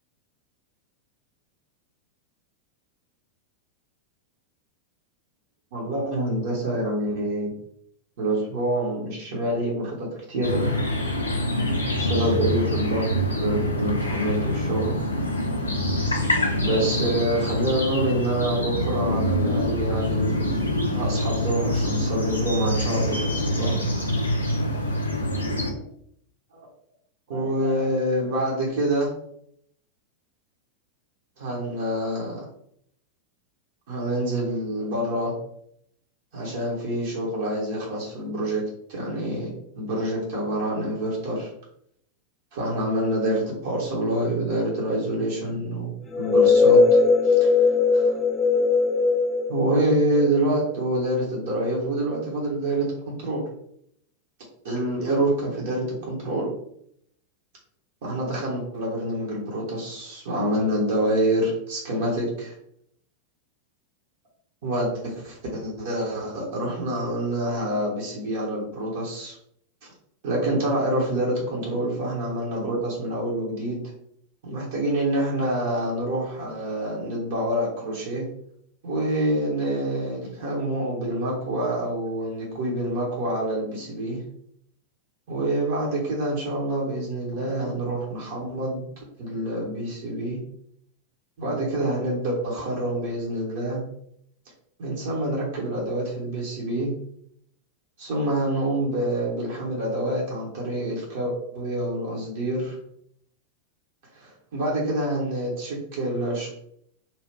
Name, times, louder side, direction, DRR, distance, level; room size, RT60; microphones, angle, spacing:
voice 1, 5.7-7.5 8.2-10.8 11.9-15.0 16.5-20.4 20.9-23.8 25.7-25.8 26.5-26.6 27.3-29.1 31.4-32.4 33.9-35.3 36.3-38.6 38.9-39.5 39.7-41.5 42.5-47.5 47.9-48.1 49.5-53.4 54.6-56.5 58.0-62.5 64.6-69.4 69.8-69.9 70.2-73.8 74.4-78.3 78.8-84.2 85.3-88.8 89.2-90.4 91.4-93.8 94.8-96.9 98.0-102.8 104.2-106.5, right 1 dB, 55° right, -4 dB, 1.0 m, -27 dB
London Park by tree lined Pond, 10.4-25.7, left 1 dB, 80° left, 0.5 m, -25 dB
sound 1, 46.1-50.7, left 4 dB, 25° left, 0.4 m, -19 dB
2.8 x 2.3 x 3.3 m, 0.70 s
figure-of-eight pair, 90°, 0 cm